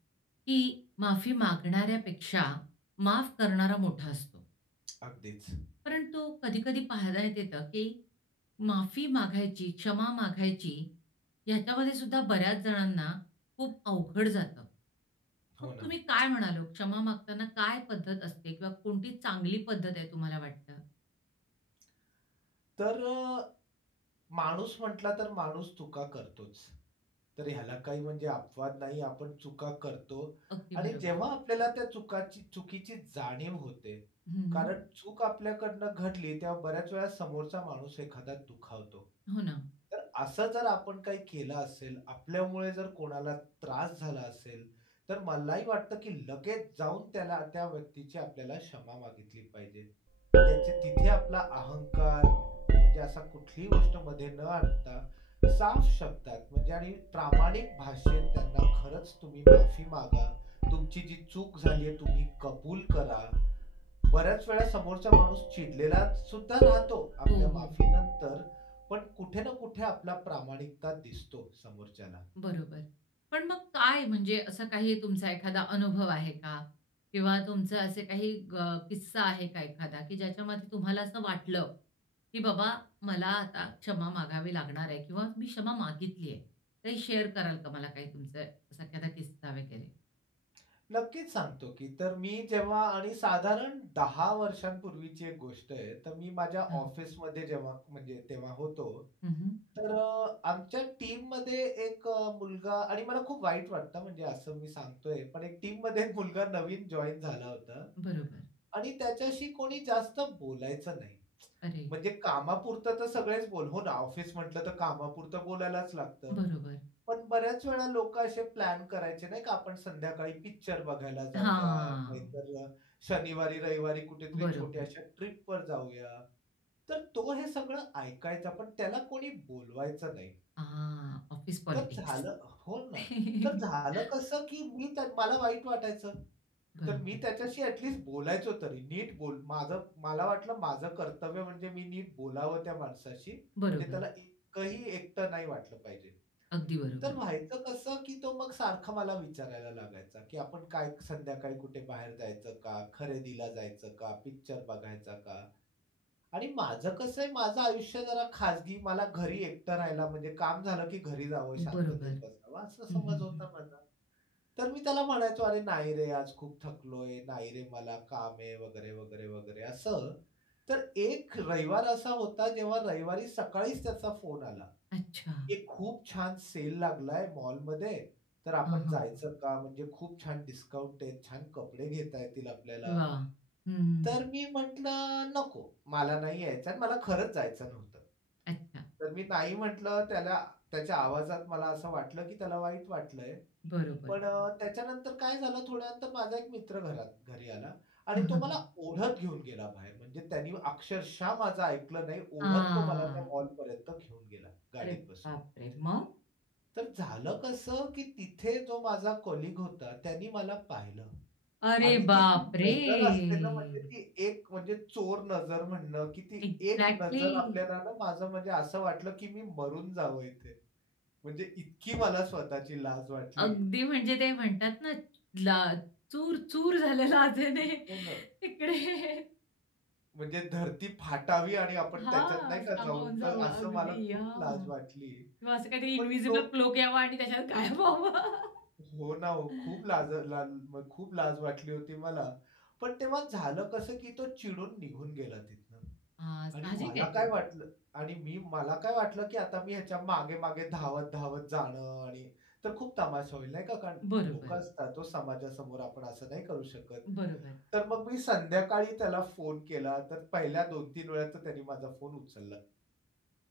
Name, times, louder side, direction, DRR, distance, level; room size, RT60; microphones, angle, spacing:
voice 1, 0.5-2.6 3.0-4.2 5.8-7.9 8.6-10.8 11.5-13.2 13.6-14.5 15.8-20.8 30.5-31.0 34.3-34.7 39.3-39.6 67.3-67.7 72.4-72.8 73.3-76.6 77.1-81.7 82.3-86.4 86.8-88.5 88.9-89.9 96.7-96.9 99.2-99.6 108.0-108.4 111.6-111.9 116.3-116.8 121.3-122.4 124.3-124.8 130.6-131.2 131.5-131.8 132.9-133.6 133.9-134.0 136.7-137.0 143.6-144.0 146.5-147.1 161.6-162.2 162.9-163.4 174.9-175.5 178.7-179.0 182.8-183.3 183.7-184.1 188.5-188.6 193.6-194.1 198.1-198.4 202.4-203.2 204.8-205.0 205.2-206.0 211.6-213.8 216.4-217.6 223.4-225.0 225.3-225.8 226.1-229.2 231.9-234.7 235.4-238.5 239.5-239.8 246.2-247.2 254.0-254.5 257.1-257.6, left 2 dB, 65° left, 6 dB, 1.1 m, -32 dB
voice 2, 5.0-5.6 15.6-15.9 22.8-23.4 24.3-26.7 27.4-30.3 30.7-34.0 34.5-39.0 39.9-42.0 42.3-43.3 43.6-44.6 45.1-49.8 50.5-52.4 52.8-53.2 53.5-55.0 55.5-60.3 60.7-63.3 64.1-68.4 68.9-72.2 90.9-99.0 99.7-107.9 108.7-111.1 111.9-116.3 117.1-122.7 123.0-124.5 124.7-124.9 125.2-126.2 126.9-130.3 131.7-133.1 133.4-136.2 136.9-143.4 143.7-144.3 144.5-146.0 147.0-150.0 150.3-153.7 154.0-154.1 154.4-155.4 156.3-161.8 162.4-163.8 164.6-170.1 170.7-174.7 175.5-178.0 178.5-183.0 184.0-187.8 189.0-190.4 190.7-193.4 194.1-197.7 198.1-204.5 204.7-204.9 205.2-205.3 206.7-211.1 211.8-212.0 212.6-213.6 213.9-220.5 221.2-221.5 221.8-223.6 227.9-228.2 230.1-235.3 236.0-236.4 238.9-242.3 242.8-245.4 245.7-245.8 246.5-247.7 247.9-252.3 252.6-257.0 257.7-262.6, right 1 dB, 25° right, 0 dB, 1.7 m, -36 dB
sound 1, 50.3-53.1 53.6-54.0 54.6-55.0 55.4-56.0 56.6-56.7 57.3-57.6 58.0-58.8 59.5-59.8 60.1-60.3 60.6-60.9 61.6-62.3 62.9-63.6 64.0-64.3 64.6-64.8 65.1-65.5 65.9-66.2 66.6-68.3, right 3 dB, 40° right, 0.4 m, -23 dB
4.9 x 3.7 x 5.3 m, 0.30 s
head